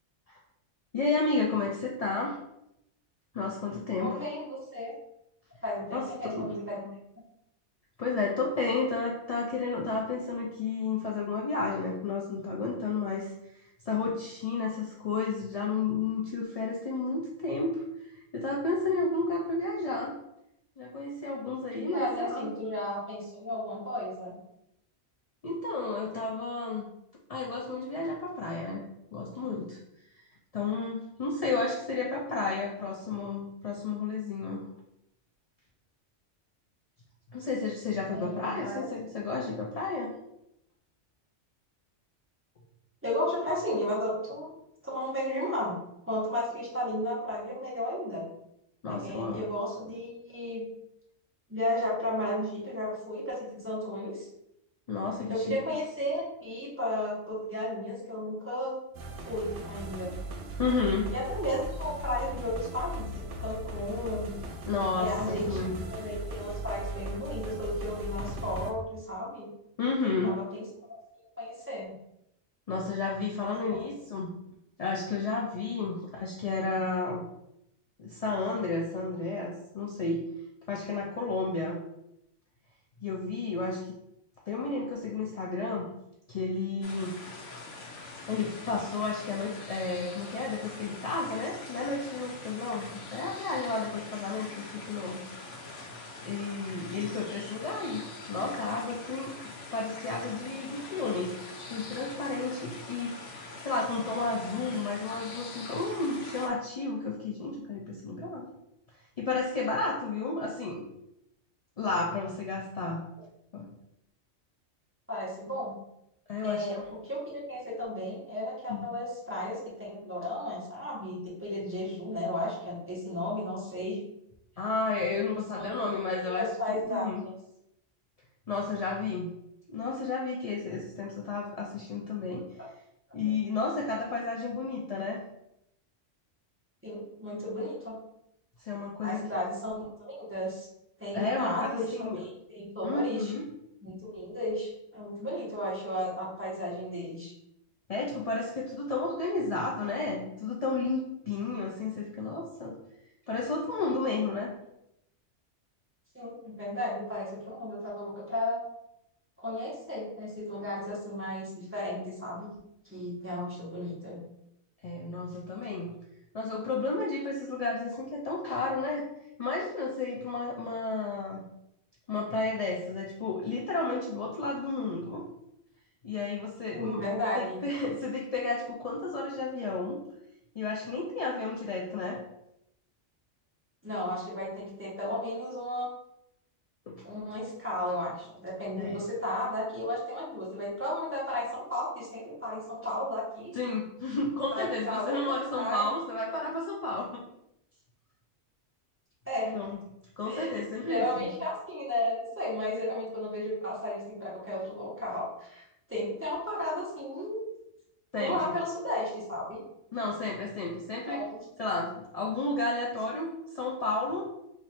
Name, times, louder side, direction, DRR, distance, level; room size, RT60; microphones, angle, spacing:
voice 1, 0.9-2.4 3.3-4.1 5.9-6.5 8.0-13.3 13.9-17.8 18.1-20.1 20.8-22.5 25.4-26.8 27.3-28.8 29.1-29.8 30.5-34.6 37.3-40.1 48.8-49.4 54.9-55.6 60.6-61.1 64.7-65.8 69.8-70.4 72.7-74.3 74.8-77.2 78.0-80.2 80.7-81.8 83.0-83.8 84.5-85.9 86.3-87.6 88.3-95.2 96.3-99.3 99.7-101.4 101.6-108.5 109.2-110.8 111.8-113.0 113.5-113.7 116.3-116.8 118.7-118.9 124.6-127.2 128.5-129.3 129.7-132.4 133.1-135.2 138.6-139.2 141.1-142.2 142.8-143.5 147.9-152.8 153.3-154.5 164.8-165.9 166.3-169.0 169.4-171.4 172.1-175.2 176.0-177.0 177.4-180.0 180.6-182.2 186.9-187.0 188.8-189.0 193.5-197.2 199.4-199.8 200.2-201.3 208.1-208.5 209.9-211.2 211.6-214.3, left 3 dB, 60° left, -2 dB, 0.4 m, -32 dB
voice 2, 4.0-4.9 5.6-6.9 21.7-24.4 38.1-38.9 43.0-44.5 44.8-45.8 46.0-48.2 48.9-50.6 51.5-54.3 55.3-58.7 59.2-60.1 61.1-64.4 65.0-65.6 65.9-69.5 70.2-70.6 71.1-72.0 73.3-73.8 115.1-115.8 116.4-124.0 125.3-125.7 126.1-127.3 136.8-138.0 139.0-140.7 141.0-143.3 143.8-147.3 156.1-158.6 159.4-162.6 162.9-164.2 176.7-177.6 183.8-185.9 187.0-193.5 194.5-195.2 195.5-196.0 196.3-196.5 199.3-199.5 200.2-207.4 208.2-209.6 211.0-211.4, left 1 dB, 10° right, -7 dB, 1.2 m, -34 dB
sound 1, 58.9-68.7, right 1 dB, 85° right, 0.9 m, -38 dB
sound 2, 86.8-106.5, left 3 dB, 85° left, 1.0 m, -44 dB
3.1 x 2.5 x 4.1 m, 0.82 s
omnidirectional pair, 1.2 m